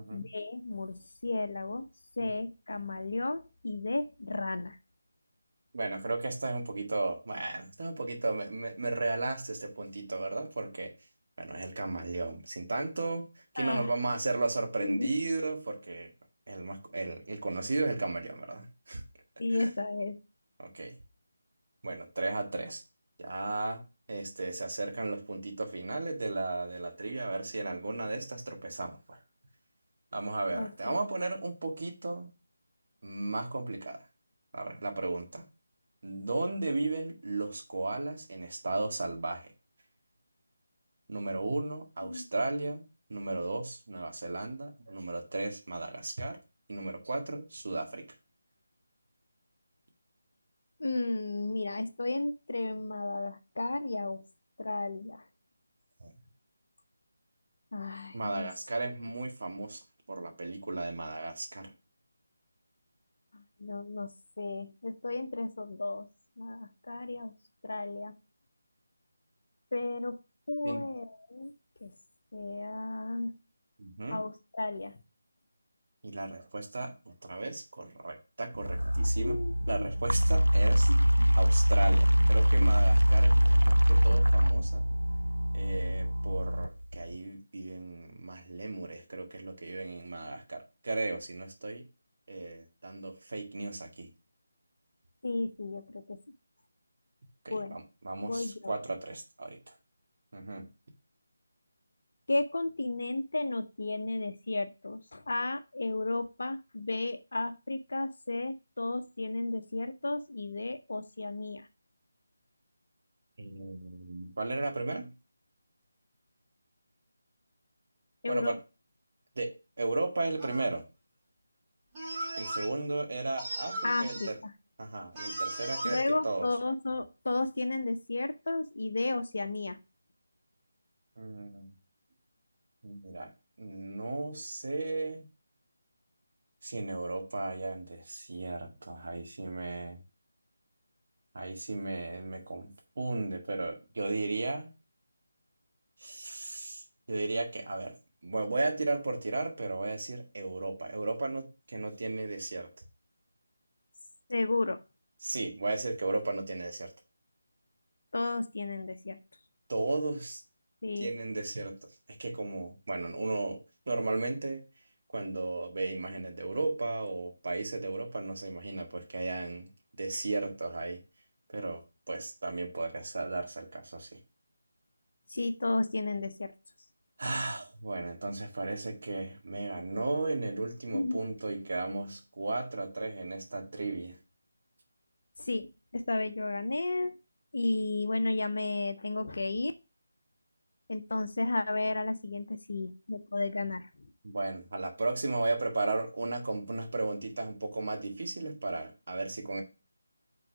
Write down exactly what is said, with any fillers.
B, murciélago, C, camaleón y D, rana. Bueno, creo que esta es un poquito, bueno, esta es un poquito, me, me, me regalaste este puntito, ¿verdad? Porque, bueno, es el camaleón. Sin tanto, aquí no nos Ah, vamos a hacer los sorprendidos porque el, más, el, el conocido es el camaleón, ¿verdad? sí, esa es. Ok, bueno, tres a tres. Ya este, se acercan los puntitos finales de la, de la trivia, a ver si en alguna de estas tropezamos, pues. Vamos a ver, te vamos a Ok. poner un poquito más complicada. A ver, la pregunta. ¿Dónde viven los koalas en estado salvaje? Número uno, Australia. Número dos, Nueva Zelanda. Número tres, Madagascar. Y número cuatro, Sudáfrica. Mm, mira, estoy entre Madagascar y Australia. Ay, no Madagascar es sé, muy famosa por la película de Madagascar. no, no sé. Estoy entre esos dos, Madagascar y Australia. Pero En- puede que sea Ujú. Australia. Y la respuesta, otra vez, correcta, correctísima. La respuesta es Australia. Creo que Madagascar es más que todo famosa eh, porque ahí viven más lémures, creo que es lo que viven en Madagascar. Creo, si no estoy eh, dando fake news aquí. Sí, sí, yo creo que sí. Ok, Bueno, vam- voy vamos yo. cuatro a tres ahorita. Ujú. ¿Qué continente no tiene desiertos? A, Europa, B, África, C, todos tienen desiertos y D, Oceanía. Eh, ¿Cuál era la primera? Bueno, Europa, cuál- de Europa es el primero. El segundo era África y el ter- África. Ajá, y el tercero que es que Luego todos. todos, son- todos tienen desiertos y D, Oceanía. Mm, Mira, no sé si en Europa hayan desiertos, ahí sí me, ahí sí me, me confunde, pero yo diría, yo diría que, a ver, voy voy a tirar por tirar, pero voy a decir Europa. Europa no, que no tiene desierto. Seguro, Sí, voy a decir que Europa no tiene desierto. todos tienen desiertos. Todos Sí, tienen desiertos. Es que como, bueno, uno normalmente cuando ve imágenes de Europa o países de Europa no se imagina pues que hayan desiertos ahí, pero pues también podría sa- darse el caso así. sí, todos tienen desiertos. Ah, bueno, entonces parece que me ganó en el último punto y quedamos cuatro a tres en esta trivia. Sí, esta vez yo gané y bueno, ya me tengo que ir. Entonces, a ver a la siguiente si me puedes ganar. Bueno, a la próxima voy a preparar una con unas preguntitas un poco más difíciles para a ver si con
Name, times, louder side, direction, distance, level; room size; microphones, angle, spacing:
voice 1, 0.1-1.9 2.2-4.8 13.6-13.9 14.8-15.1 19.4-20.2 30.5-31.0 42.0-42.2 50.8-54.2 54.6-55.2 57.7-58.5 63.3-64.1 64.4-66.1 66.4-67.3 67.6-68.1 69.7-70.2 70.5-71.5 71.8-71.9 72.3-73.3 74.1-75.0 79.2-79.9 81.2-81.3 82.6-82.7 95.2-96.2 97.5-97.8 98.2-98.7 102.3-111.7 118.2-118.5 123.8-124.5 125.8-129.8 154.3-154.8 158.1-159.2 160.8-161.1 175.3-176.5 180.9-181.2 185.4-187.2 187.5-189.7 190.9-194.1, left 2 dB, 55° left, 0.7 m, -33 dB
voice 2, 5.7-10.9 11.4-13.3 13.5-16.1 16.5-19.0 19.6-19.7 20.6-20.9 21.8-22.8 23.2-23.8 24.1-29.2 30.1-32.3 33.0-34.0 34.5-35.4 36.0-39.5 41.1-42.8 43.1-46.4 46.7-48.1 56.0-56.1 58.1-59.8 60.1-61.7 70.6-70.8 73.8-74.2 76.0-79.4 79.7-80.9 81.3-84.9 85.5-91.8 92.3-94.1 97.4-99.6 100.3-100.7 113.4-115.1 118.3-118.6 119.3-120.8 122.4-124.4 124.8-126.5 131.2-131.7 132.8-133.3 133.6-135.2 136.6-140.0 141.3-144.7 146.0-146.8 147.1-147.9 148.2-152.7 155.2-156.9 159.7-160.4 161.0-161.8 162.2-164.6 165.1-169.7 170.0-171.0 171.5-174.2 177.2-184.2 194.2-199.6, right 2 dB, 50° right, 1.8 m, -35 dB
sound 1, 78.5-87.2, equal, 85° right, 0.3 m, -24 dB
sound 2, 120.4-120.8 121.9-122.7 123.4-124.3 125.1-126.0, right 1 dB, 15° right, 2.2 m, -37 dB
6.0 x 3.9 x 5.9 m
figure-of-eight pair, 155°, 0 cm